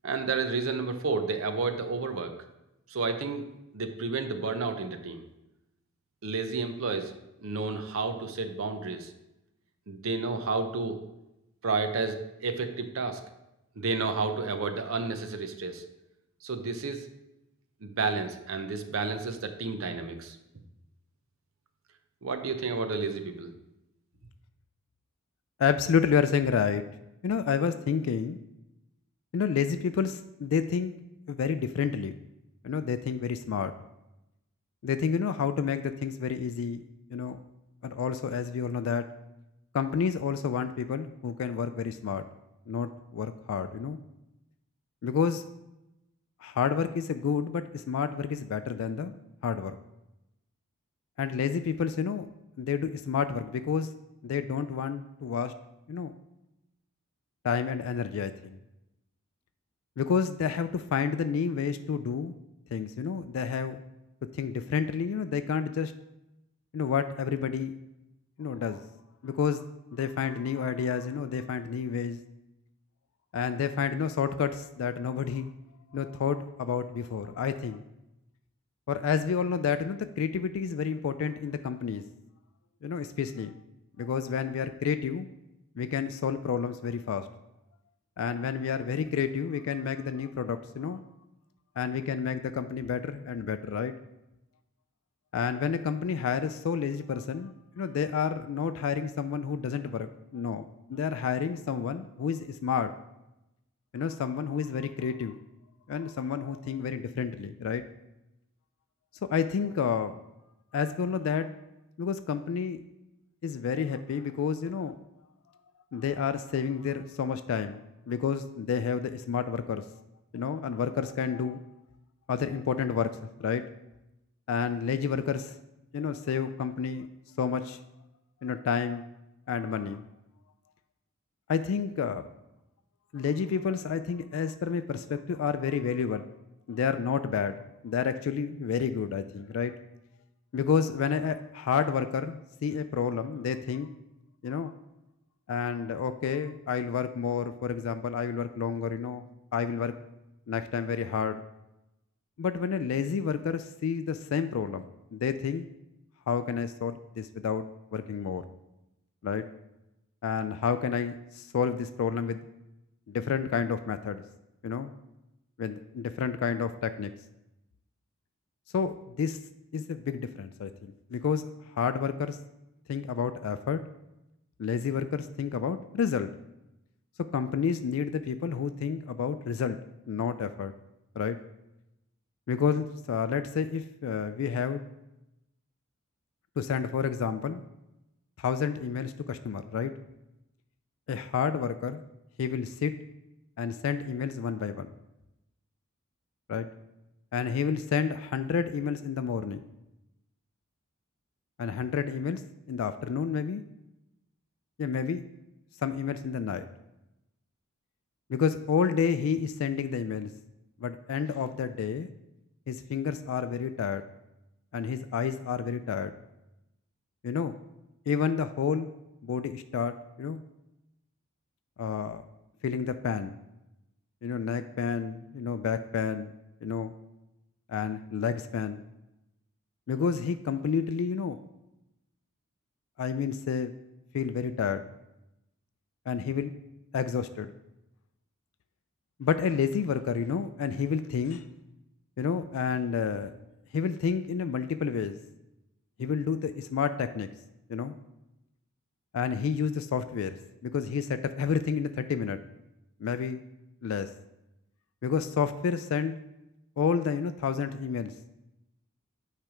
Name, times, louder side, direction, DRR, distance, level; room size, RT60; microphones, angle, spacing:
voice 1, 0.0-2.4 2.9-3.4 3.7-5.2 6.2-7.1 7.4-9.1 9.9-11.0 11.6-13.2 13.8-15.8 16.4-17.1 17.8-20.4 22.2-23.5, right 4 dB, 70° right, 8 dB, 0.7 m, -31 dB
voice 2, 25.6-26.8 27.2-28.4 29.3-31.0 31.3-32.1 32.6-33.7 34.8-37.4 37.8-39.0 39.7-42.2 42.7-44.0 45.0-45.4 46.4-49.1 49.4-49.8 51.2-52.3 52.6-53.9 54.2-55.5 55.9-56.1 57.4-58.6 60.0-62.3 62.7-63.8 64.3-65.9 66.7-67.7 68.4-68.8 69.2-69.7 69.9-72.2 73.3-75.5 75.9-77.8 78.9-82.0 82.8-83.6 84.0-85.3 85.8-87.3 88.2-91.0 91.8-93.9 95.3-102.9 103.9-105.4 105.9-107.8 109.3-110.2 110.7-111.5 112.0-112.8 113.4-115.0 115.9-119.8 120.3-121.6 122.3-123.6 124.5-125.6 125.9-127.1 127.4-127.8 128.4-129.1 129.5-130.0 131.5-132.3 133.1-136.2 136.7-139.7 140.5-143.9 144.4-144.7 145.5-149.2 149.5-149.9 150.5-151.4 152.4-154.8 155.1-155.7 156.3-157.6 157.9-158.4 159.2-159.5 160.2-162.4 163.1-164.2 164.6-164.9 165.6-167.1 168.7-169.4 169.7-171.5 171.7-172.4 172.9-173.8 174.6-176.3 177.3-179.8 180.1-180.7 181.2-181.4 182.5-184.8 186.6-187.6 188.4-189.9 191.1-192.0 192.4-192.9 193.6-194.9 196.5-196.7 197.3-199.6 201.6-202.4 202.7-203.6 204.8-205.2 205.8-206.6 208.3-210.3 210.8-212.1 212.7-214.0 214.7-216.1 217.2-217.5 218.1-218.9 219.2-220.4 221.8-222.2 222.6-223.3 224.2-226.3 226.6-226.9 227.7-228.8 229.9-231.4 233.0-233.7 234.1-234.8 236.1-236.5 236.9-237.5 239.2-241.4 242.2-243.3 243.7-245.2 246.0-247.3 247.7-248.0 249.1-250.4 250.6-252.4 253.0-253.4 253.8-254.1 255.0-256.2 256.8-258.1, left 7 dB, 70° left, 11 dB, 0.3 m, -30 dB
8.9 x 3.3 x 4.9 m, 0.89 s
head